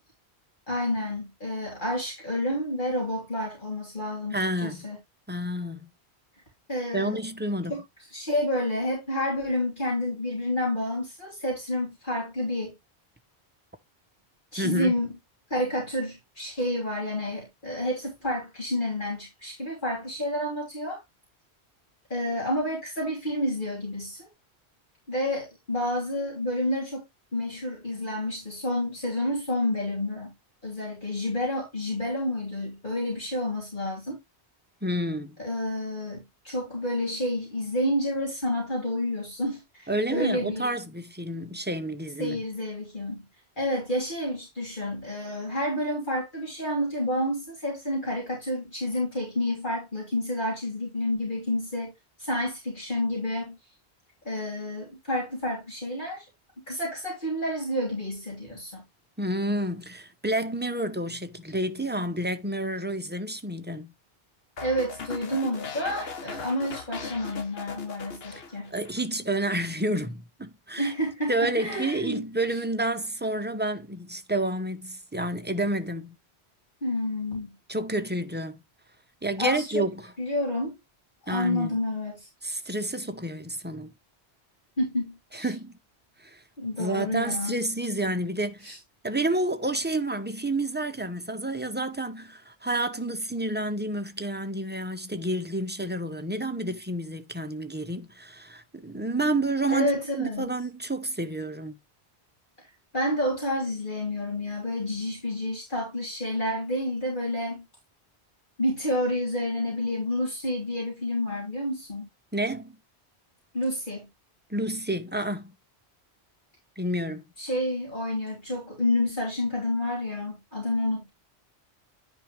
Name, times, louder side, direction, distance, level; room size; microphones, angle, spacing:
voice 1, 0.7-5.0 6.7-7.2 7.7-7.8 8.1-12.7 14.5-15.1 15.5-21.0 22.1-24.3 25.1-27.0 27.3-30.3 30.6-34.2 35.4-40.7 42.2-43.3 43.6-51.9 52.2-53.6 54.2-56.2 56.7-58.8 64.6-68.7 70.8-72.2 76.8-77.6 79.4-79.9 80.2-80.8 81.3-82.3 84.8-85.5 86.6-87.5 88.6-88.8 99.7-100.5 102.6-102.7 102.9-107.7 108.6-112.0 113.5-114.1 117.4-121.1, left 1 dB, 50° left, 3.2 m, -29 dB
voice 2, 4.3-4.9 5.3-5.9 6.9-7.8 14.6-14.9 34.8-35.4 39.9-42.4 59.2-63.9 68.7-70.9 71.3-76.2 77.7-78.6 79.2-80.1 81.3-81.8 82.4-83.9 85.3-85.7 86.2-86.4 86.8-88.7 89.0-99.9 100.2-101.8 112.3-112.8 114.5-115.5 116.8-117.2, right 1 dB, 10° right, 0.7 m, -29 dB
sound 1, 64.6-69.0 69.3-69.7, left 5 dB, 65° left, 1.3 m, -39 dB
10.0 x 4.7 x 3.3 m
omnidirectional pair, 1.1 m